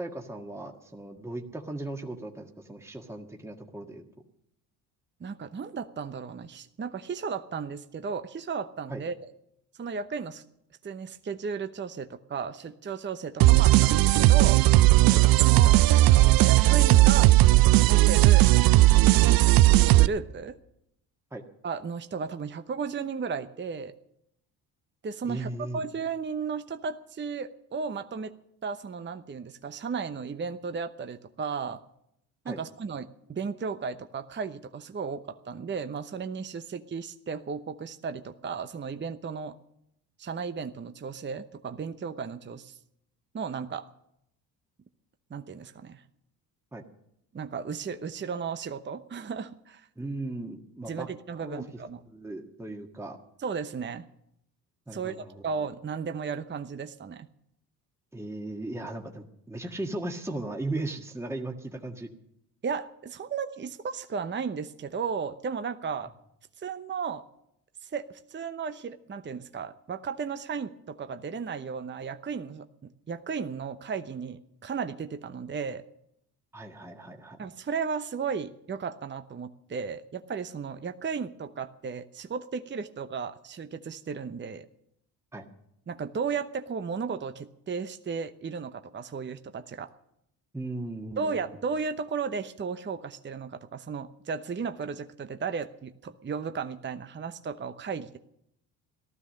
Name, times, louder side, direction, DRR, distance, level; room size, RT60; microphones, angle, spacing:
voice 1, 0.0-4.0 8.9-9.0 15.1-15.2 21.3-21.4 25.2-25.8 32.4-32.6 46.7-46.8 50.0-51.1 51.4-51.6 52.0-53.2 54.9-55.4 58.1-62.1 76.5-77.4 85.3-85.5 90.5-91.4, right 2 dB, 5° right, 2 dB, 1.6 m, -37 dB
voice 2, 5.2-9.3 9.8-10.4 10.8-14.6 15.4-17.3 17.8-18.5 19.3-19.4 19.8-20.6 21.6-23.9 25.0-28.3 28.6-31.8 32.4-39.5 40.2-42.7 43.3-43.9 45.3-46.0 47.3-49.9 50.9-52.0 53.4-54.0 54.9-55.1 55.4-57.3 62.6-66.1 66.6-67.2 67.8-72.7 73.1-75.8 77.4-84.7 85.9-89.9 91.2-98.2, right 5 dB, 25° right, 9 dB, 0.8 m, -34 dB
sound 1, 13.4-20.1, right 17 dB, 50° right, 0.5 m, -17 dB
15.5 x 12.5 x 6.5 m, 0.77 s
hypercardioid pair, 60°, 45 cm